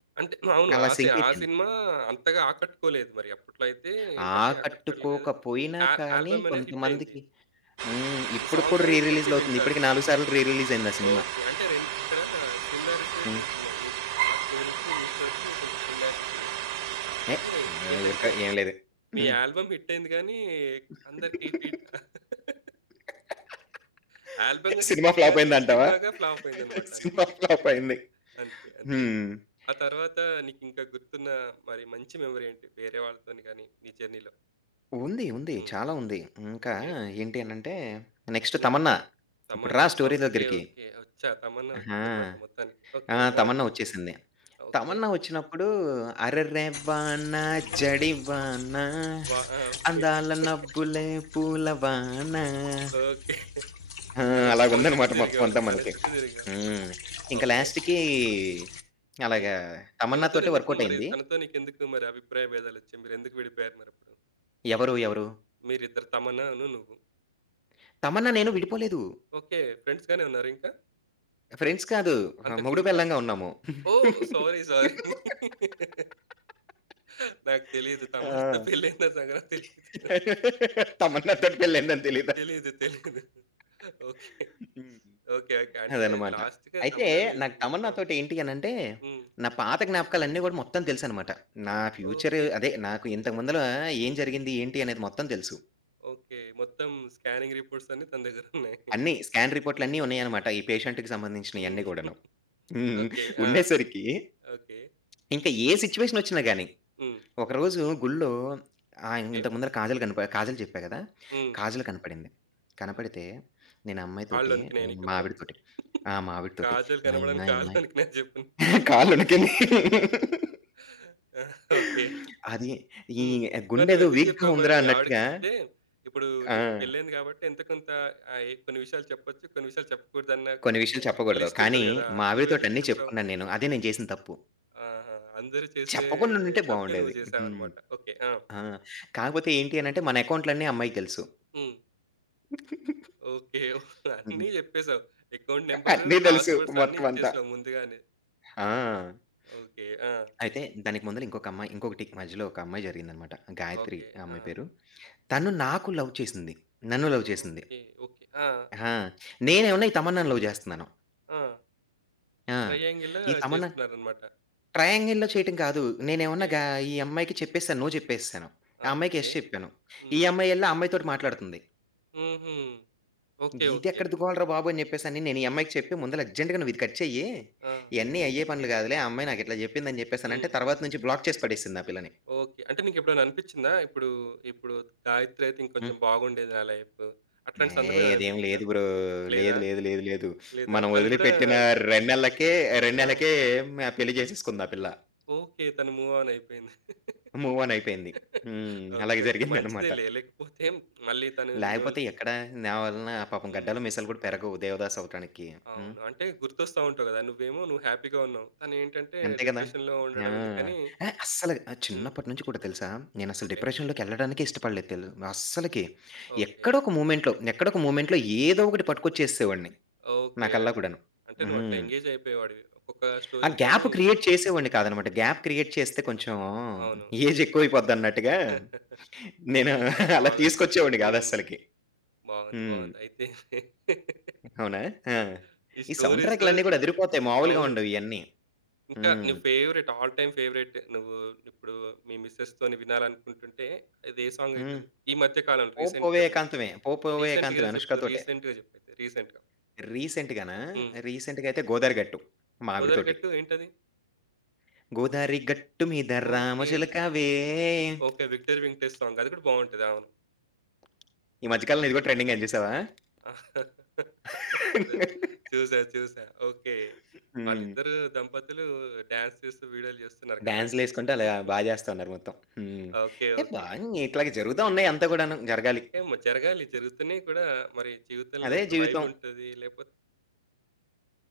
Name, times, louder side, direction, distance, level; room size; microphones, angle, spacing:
voice 1, 0.2-4.6 5.0-5.3 5.8-7.2 8.4-9.8 11.0-16.5 17.3-18.4 19.1-21.7 22.5-22.6 24.4-27.1 28.4-29.1 29.7-30.9 31.1-34.3 35.6-35.7 36.8-36.9 38.6-38.7 39.5-43.5 44.6-45.0 49.3-50.0 52.9-53.5 54.3-54.9 55.1-56.5 57.3-57.7 59.3-59.5 60.1-63.8 65.6-66.8 69.3-70.7 72.4-73.0 73.8-75.1 75.4-76.1 77.1-79.6 82.4-83.2 83.8-84.3 85.3-88.0 89.0-89.3 92.0-92.5 96.0-98.9 101.6-101.9 102.9-103.7 104.5-104.9 107.0-107.2 109.3-109.5 111.3-111.6 112.8-113.0 114.3-115.0 115.9-116.0 116.6-118.4 120.8-122.1 123.2-123.4 123.7-125.1 125.4-125.7 126.1-129.2 129.6-130.6 131.3-132.7 133.0-133.1 134.7-138.4 141.5-141.8 143.2-145.0 145.5-148.0 149.5-150.3 153.7-154.5 157.2-158.1 158.3-158.7 161.3-161.6 162.7-164.1 166.2-166.6 168.8-169.4 170.0-170.3 172.1-172.8 173.4-174.0 177.6-177.9 180.3-180.5 182.3-187.1 187.6-188.6 189.3-189.6 190.5-191.7 193.0-193.2 195.3-196.7 198.3-202.0 203.5-203.8 205.7-210.9 211.9-212.1 213.6-213.7 216.3-216.7 220.0-220.7 221.4-222.6 223.0-224.0 226.7-227.1 228.5-228.6 230.1-230.5 231.0-231.3 232.2-233.6 233.9-234.0 235.8-236.6 237.4-237.8 239.0-241.4 241.6-246.4 247.2-248.6 249.0-249.3 250.7-251.0 252.8-253.7 256.2-256.9 258.0-260.1 263.3-263.7 264.9-265.0 265.5-267.0 267.4-270.7 272.9-273.7 275.9-279.9, right 5 dB, 90° right, 0.5 m, -30 dB
voice 2, 0.7-1.1 4.2-7.0 7.8-11.2 13.2-13.4 17.3-18.7 19.1-19.3 23.5-23.6 24.3-24.4 24.8-25.9 26.5-28.0 28.4-29.4 34.9-38.0 38.3-39.0 39.6-40.7 41.7-42.3 43.1-44.2 44.7-49.3 49.6-52.9 54.2-55.9 56.5-58.7 59.2-61.1 64.6-65.3 68.0-69.1 71.6-74.1 78.2-78.6 80.1-82.4 84.2-84.3 85.9-86.5 86.8-89.0 89.4-95.6 98.9-102.1 102.7-104.2 105.3-106.7 107.4-108.6 109.0-112.3 112.8-113.4 113.8-114.7 115.0-115.3 116.1-116.5 117.1-117.7 118.6-120.5 121.7-125.4 126.4-126.9 130.6-134.4 135.9-137.1 137.4-137.7 138.5-141.3 142.7-143.0 145.9-147.3 148.4-149.1 149.5-149.6 150.4-156.5 156.8-157.6 158.7-160.9 162.5-162.8 163.1-163.7 164.7-168.5 168.8-171.6 173.6-182.1 185.8-185.9 187.8-195.0 197.3-198.1 198.5-199.8 201.5-205.9 209.2-209.7 210.2-210.7 211.0-219.7 220.4-221.0 221.4-221.9 223.4-228.6 229.1-231.6 232.5-232.9 234.6-235.4 235.9-238.2 239.0-239.3 244.6-244.8 245.8-248.2 249.8-252.2 252.6-253.0 254.9-258.0 261.4-262.9 264.3-265.3 267.3-267.7 270.4-272.2 272.6-272.9 273.5-275.8 278.4-279.1, left 4 dB, 10° left, 0.5 m, -27 dB
sound 1, 7.8-18.6, right 14 dB, 40° right, 0.6 m, -32 dB
sound 2, 46.7-58.8, left 6 dB, 60° left, 0.8 m, -39 dB
12.5 x 11.0 x 2.3 m
hypercardioid pair, 130°, 3 cm